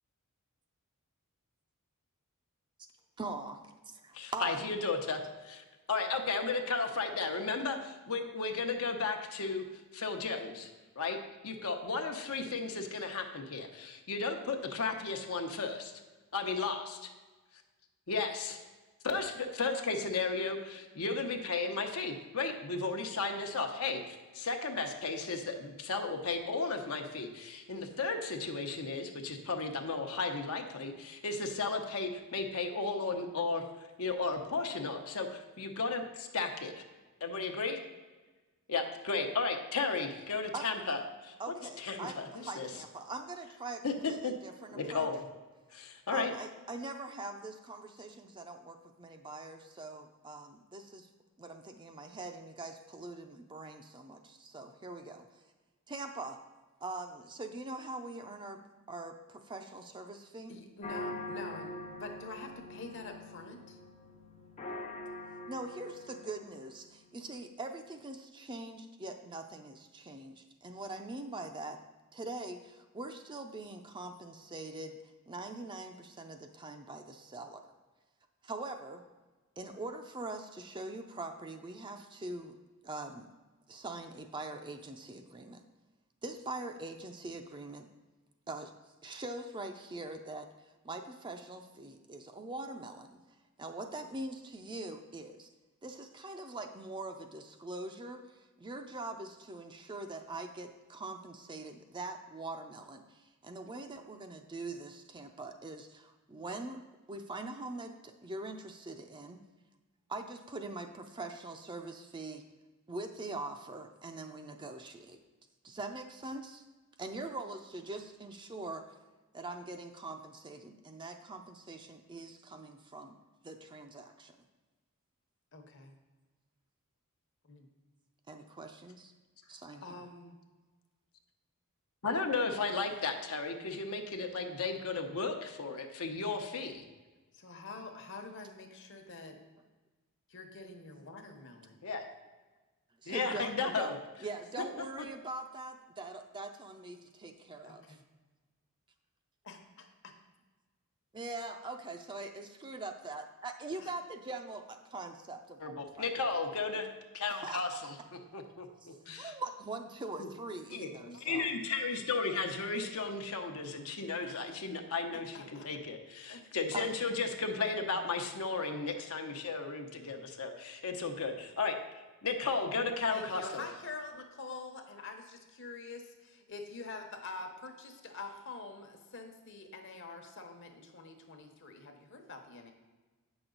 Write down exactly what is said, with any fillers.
Oh. Hi to your daughter. All right, okay, I'm going to cut off right there. Remember, we're, we're going to go back to Phil Jones, right? You've got one of three things that's going to happen here. You don't put the crappiest one first. I mean, last. Yes. First, first case scenario, you're going to be paying my fee. Great, we've already signed this off. Hey, second best case is that the seller will pay all of my fee. In the third situation is, which is probably the more highly likely, is the seller pay may pay all or, or you know or a portion of. So you've got to stack it. Everybody agree? Yeah, great. All right, Terry, go to Tampa. Uh, okay. What's Tampa? I, What's I like this? Tampa. I'm going to try a completely different approach. Nicole. All right. Um, I, I never have this conversation because I don't work with many buyers. So um, this is what I'm thinking in my head, and you guys polluted my brain so much. So here we go. Tampa. Um, so do you know how we earn our, our professional service fee? No, no. But do I have to pay that up front? No, here's the good news. You see, everything has changed, yet nothing has changed. And what I mean by that, today, we're still being compensated ninety-nine percent of the time by the seller. However, in order for us to show you property, we have to um, sign a buyer agency agreement. This buyer agency agreement uh, shows right here that my professional fee is a watermelon. Now, what that means to you is, this is kind of like more of a disclosure. Your job is to ensure that I get compensated that watermelon. And the way that we're going to do this, Tampa, is when we find a home that you're interested in, I just put in my professional service fee with the offer, and then we negotiate. Does that make sense? And your role is to just ensure that I'm getting compensated, and that compensation is coming from the transaction. Okay. Any questions? Sign here. Um, I don't know if I like that, Terry, because you're making it like they've got to work for it, for your fee. So how how do I make sure that you're getting your watermelon? Yeah. So yeah, I know. Yeah, don't worry about that. That that's on me to take care of. Okay. Yeah, okay, so I screwed up that. Uh, you got the general concept of it. Nicole, go to Carol Carson. One, two, or three either. So. You know, Terry Story has very strong shoulders, and she knows that. She, I know she can take it. Then she'll just complain about my snoring next time we share a room together, so it's all good. All right, Nicole, go to Carol Carson. Hi, Carol, Nicole, and I was just curious if you have uh, purchased a home since the N A R settlement in twenty twenty-three. Have you heard about the N A R?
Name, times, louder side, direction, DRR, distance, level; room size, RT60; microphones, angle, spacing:
voice 1, 3.2-3.6 3.9-4.7 40.5-40.7 41.4-45.1 46.1-51.1 51.4-55.4 55.9-56.4 56.8-58.6 58.9-60.6 65.5-71.8 72.1-77.7 78.4-79.0 79.6-82.6 82.8-83.3 83.7-85.6 86.2-87.9 88.5-88.7 89.0-90.5 90.8-93.2 93.6-95.5 95.8-106.8 107.1-109.4 110.1-112.4 112.9-115.2 115.6-116.6 117.0-118.8 119.3-123.2 123.4-124.4 128.3-129.1 129.5-130.0 143.0-148.0 151.1-156.1 156.4-156.5 157.4-157.9 158.8-161.5 166.7-166.9, right 2 dB, 20° right, 6 dB, 0.5 m, -43 dB
voice 2, 4.1-5.2 5.9-9.6 9.9-10.5 11.0-11.2 11.4-15.7 16.3-16.8 18.1-18.6 19.0-33.6 34.0-36.7 37.2-37.8 38.7-41.0 41.2-41.3 41.8-42.7 43.8-44.3 44.7-45.2 45.7-46.3 132.0-136.8 141.8-142.1 143.1-143.9 155.6-158.7 159.1-159.3 160.2-160.3 160.7-160.9 161.1-171.7 172.2-173.7, left 4 dB, 80° left, 4 dB, 0.8 m, -34 dB
voice 3, 44.8-45.2 60.5-63.8 125.5-125.9 127.4-127.7 129.7-130.4 137.3-139.4 140.3-141.8 147.6-148.0 149.4-150.1 153.8-153.9 161.0-161.6 165.3-165.7 166.3-166.4 173.1-182.7, left 3 dB, 55° left, 5 dB, 1.0 m, -46 dB
sound 1, 60.8-66.9, left 1 dB, 30° left, 0.5 m, -44 dB
8.7 x 6.1 x 3.9 m, 1.2 s
head